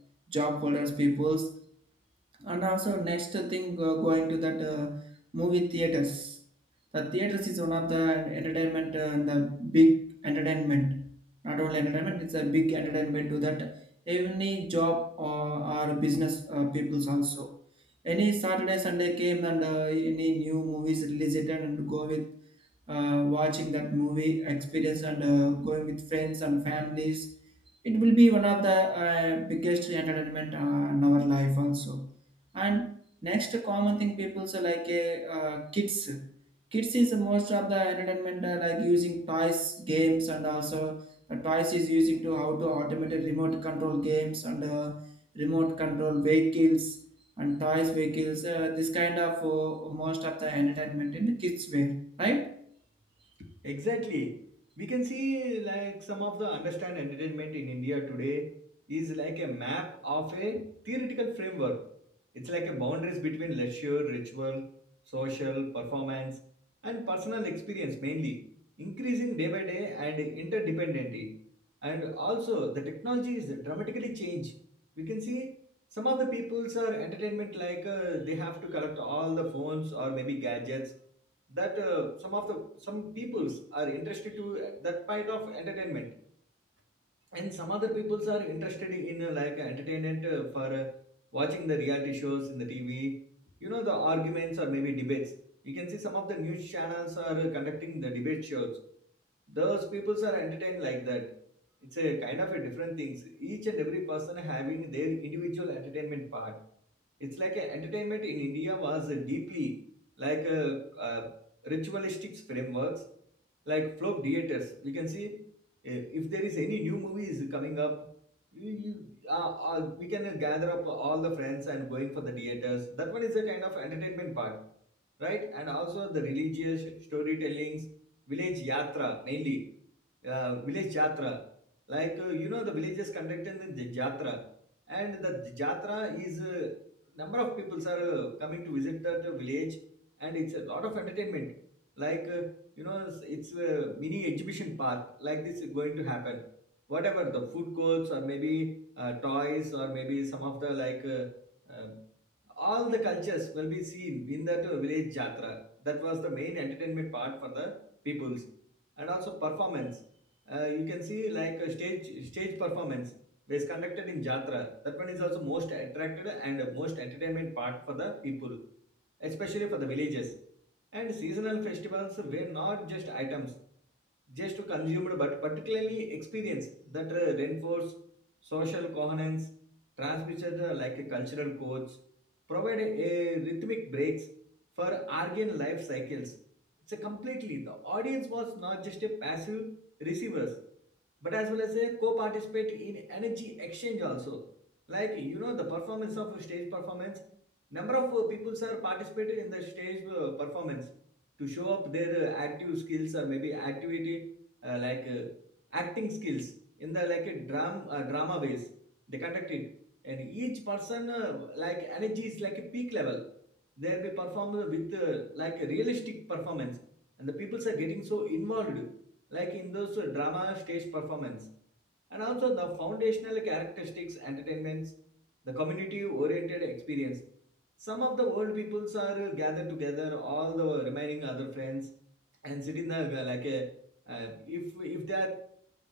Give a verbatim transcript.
job holders peoples. And also next thing, uh, going to that uh, movie theaters. The theaters is one of the entertainment uh, and the big entertainment. Not only entertainment, it's a big entertainment to that any job or, or business uh, peoples also. Any Saturday Sunday came and uh, any new movies released and go with uh, watching that movie experience and uh, going with friends and families. It will be one of the uh, biggest entertainment uh, in our life also. And next common thing people say like a uh, kids. Kids is most of the entertainment uh, like using toys, games, and also the toys is using to how to automate remote control games and uh, remote control vehicles and toys vehicles. Uh, this kind of uh, most of the entertainment in the kids way, right? Exactly. We can see like some of the understand entertainment in India today is like a map of a theoretical framework. It's like a boundaries between leisure, ritual, social, performance, and personal experience mainly, increasing day by day and interdependently. And also the technology is dramatically changed. We can see some of the people's are entertainment like uh, they have to collect all the phones or maybe gadgets that uh, some of the some peoples are interested to that part of entertainment, and some other peoples are interested in uh, like entertainment uh, for uh, watching the reality shows in the TV, you know, the arguments or maybe debates. You can see some of the news channels are uh, conducting the debate shows. Those peoples are entertained like that. It's a kind of a different things, each and every person having their individual entertainment part. It's like a entertainment in India was uh, deeply like a, uh ritualistic frameworks like folk theaters. We can see uh, if there is any new movies coming up, you, you, uh, uh, we can uh, gather up all the friends and going for the theaters. That one is a kind of entertainment part, right? And also the religious storytellings, village yatra mainly, uh, village jatra, like uh, you know, the villages conducting the jatra, and the jatra is uh, number of people are uh, coming to visit that village, and it's a lot of entertainment. Like uh, you know, it's it's a mini exhibition park like this is going to happen. Whatever the food courts or maybe uh, toys or maybe some of the like uh, uh, all the cultures will be seen in that uh, village jatra. That was the main entertainment part for the peoples. And also performance, uh, you can see like a stage stage performance is conducted in jatra. That one is also most attracted and most entertainment part for the people, especially for the villages. And seasonal festivals were not just items just to consume but particularly experience that uh, reinforce social coherence, transmitted uh, like a cultural codes, provide a rhythmic breaks for argan life cycles. It's a completely, the audience was not just a passive receivers but as well as a co-participate in energy exchange also. Like you know, the performance of stage performance, number of uh, people are participated in the stage uh, performance to show up their uh, active skills or maybe activity uh, like uh, acting skills in the like a dram uh, drama ways they conduct it. And each person uh, like energy is like a peak level, they'll be performed with uh, like a realistic performance, and the people are getting so involved like in those uh, drama stage performance. And also the foundational characteristics entertainments, the community oriented experience. Some of the world peoples are uh, gathered together, all the remaining other friends, and sit in the uh, like a uh, if if they are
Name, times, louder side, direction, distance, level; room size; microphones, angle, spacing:
voice 1, 0.3-1.5 2.4-5.0 5.3-6.4 6.9-11.2 11.4-13.7 14.1-17.5 18.0-22.3 22.9-27.3 27.8-32.1 32.5-32.9 33.2-36.3 36.7-45.0 45.3-47.0 47.4-52.5, right 1 dB, 30° right, 0.7 m, -28 dB
voice 2, 53.6-54.4 54.8-58.5 58.9-61.8 62.3-64.6 65.1-66.4 66.8-68.4 68.8-71.3 71.8-74.5 75.0-75.5 75.9-80.9 81.5-86.1 87.3-90.9 91.3-93.2 93.6-95.3 95.6-98.8 99.5-101.3 101.9-106.6 107.2-109.8 110.2-111.3 111.6-113.0 113.7-115.4 115.8-118.0 118.5-124.6 125.2-127.8 128.3-129.6 130.2-131.4 131.9-134.5 134.9-136.7 137.1-139.8 140.2-141.5 142.0-142.5 142.8-146.4 146.9-151.3 151.7-152.0 152.6-157.8 158.0-158.5 159.0-160.0 160.5-163.1 163.5-168.6 169.2-170.3 170.9-173.5 174.3-177.9 178.4-179.5 180.0-182.0 182.5-184.3 184.8-186.3 186.9-189.7 190.0-190.6 191.2-194.4 194.9-197.2 197.7-200.9 201.4-204.2 204.6-205.3 205.7-206.5 206.8-208.7 209.1-209.7 210.0-213.2 213.8-216.8 217.2-218.9 219.3-221.5 222.1-224.9 225.4-227.2 227.8-231.9 232.4-233.7 234.1-235.3, equal, 80° right, 2.0 m, -33 dB
13.0 x 8.4 x 3.2 m
head